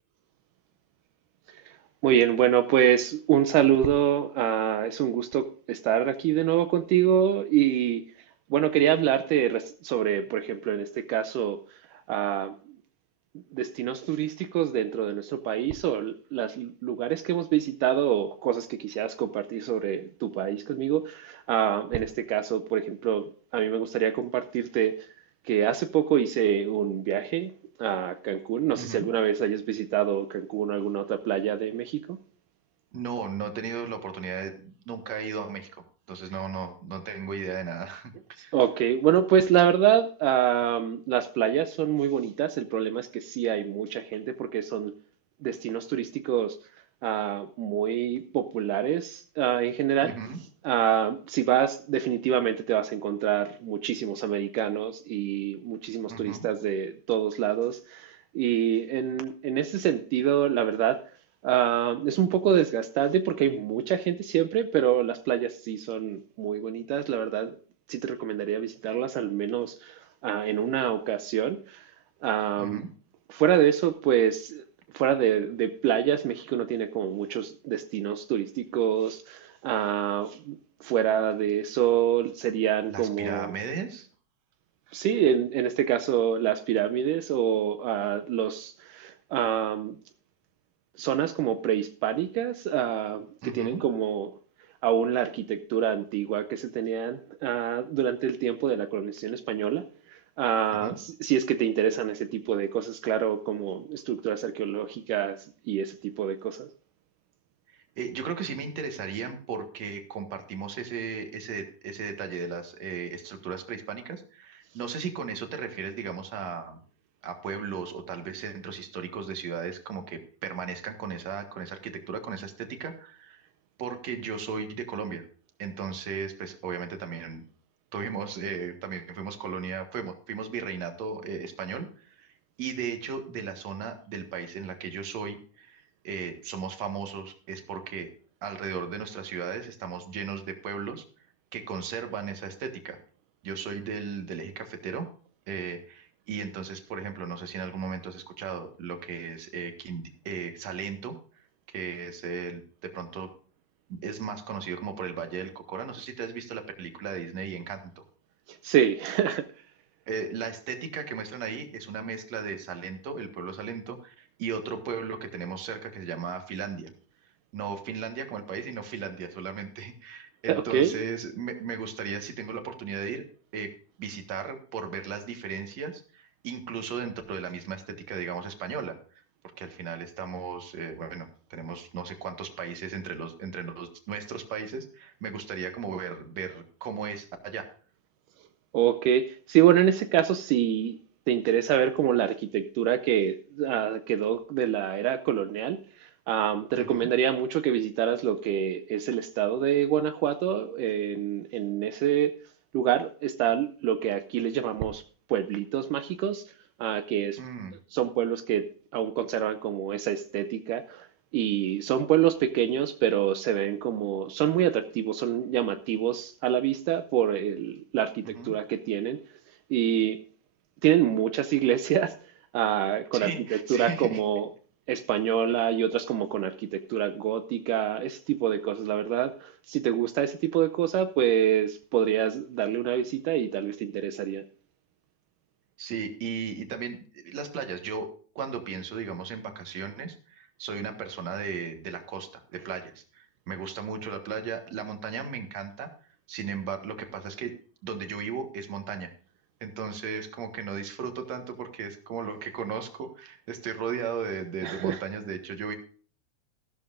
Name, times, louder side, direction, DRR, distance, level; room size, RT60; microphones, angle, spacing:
voice 1, 2.0-8.0 8.5-12.8 13.5-23.3 23.5-25.1 25.5-27.5 27.8-32.2 38.5-44.9 45.4-46.6 47.0-50.1 50.6-61.0 61.4-67.6 67.9-71.9 72.2-72.8 73.3-74.6 74.9-83.5 84.9-90.0 91.0-94.3 94.8-99.8 100.1-106.7 158.5-159.4 170.5-171.0 188.7-191.0 191.3-202.3 202.7-205.0 205.3-206.4 206.8-207.4 207.9-208.6 208.9-211.1 211.3-219.2 219.7-220.2 220.8-222.1 222.5-224.5 224.9-234.4 242.5-242.6 254.6-255.0, right 11 dB, 85° right, 9 dB, 2.2 m, -26 dB
voice 2, 28.7-29.1 32.9-38.6 50.0-50.4 56.1-56.5 72.6-72.9 82.9-84.1 93.4-93.8 100.8-101.0 107.7-116.8 117.2-123.5 123.8-125.2 125.6-127.4 127.9-132.3 132.6-138.1 138.4-141.0 141.5-143.0 143.4-145.1 145.5-151.2 151.7-153.3 153.9-158.0 160.1-166.9 167.5-173.2 173.5-173.7 174.0-179.0 179.6-187.7 196.8-197.1 207.4-207.7 218.3-218.5 223.1-224.2 235.8-245.9 246.3-247.5 247.8-249.1 249.6-255.8, right 6 dB, 60° right, 6 dB, 2.6 m, -36 dB
14.5 x 12.5 x 2.5 m, 0.42 s
omnidirectional pair, 3.7 m